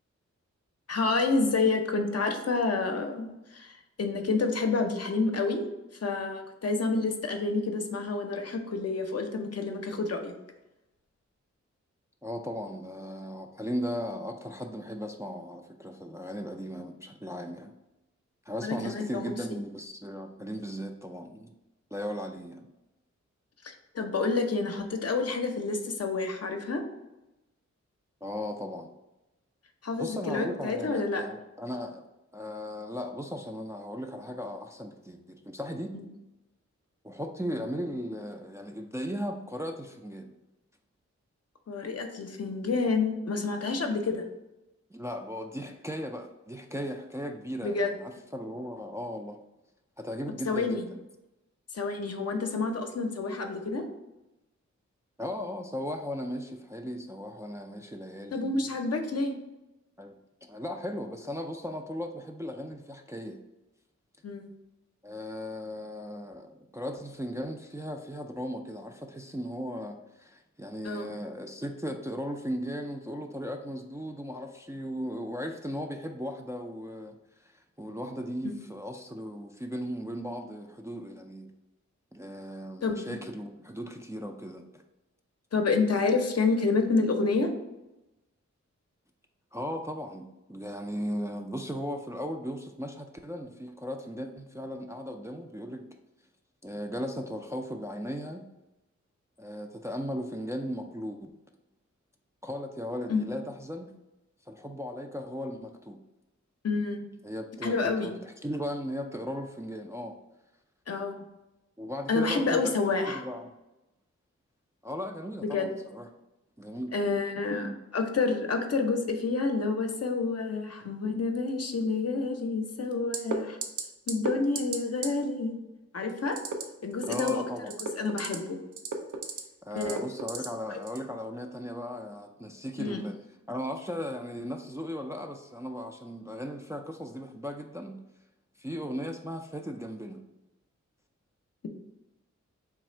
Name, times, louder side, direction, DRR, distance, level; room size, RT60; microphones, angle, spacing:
voice 1, 0.9-5.6 6.0-10.3 18.6-19.3 23.9-26.8 29.8-31.2 35.9-36.0 41.7-44.3 47.6-47.9 50.5-50.9 51.7-53.8 58.3-59.4 64.2-64.5 70.8-71.1 78.4-78.5 82.8-83.2 85.5-87.5 103.1-103.3 106.6-107.0 107.6-108.2 110.9-111.2 112.1-113.2 115.4-115.7 116.9-123.6 124.1-125.6 125.9-126.4 126.8-127.5 128.0-128.6 129.7-130.0 132.8-133.0, left 4 dB, 55° left, 4 dB, 0.6 m, -29 dB
voice 2, 12.2-17.7 18.5-21.5 21.9-22.7 28.2-28.9 30.0-36.0 37.0-40.3 44.9-49.4 50.0-51.0 55.2-58.8 60.0-63.4 65.0-81.5 82.1-84.8 89.5-95.9 96.6-98.4 99.4-101.3 102.4-103.9 104.5-106.0 107.2-110.2 111.8-112.7 113.0-113.5 114.8-116.1 116.6-117.0 117.6-117.8 127.1-127.7 129.6-133.2 133.5-138.0 138.6-140.2, equal, 10° right, 2 dB, 0.3 m, -37 dB
sound 1, 123.1-123.4 123.6-123.8 124.1-124.3 124.6-124.8 125.0-125.1 126.3-126.6 127.0-127.3 127.7-128.4 128.7-129.4 129.8-130.5 130.9-131.0, right 5 dB, 80° right, 0.6 m, -32 dB
3.5 x 2.4 x 4.3 m, 0.98 s
cardioid pair, 60°, 29 cm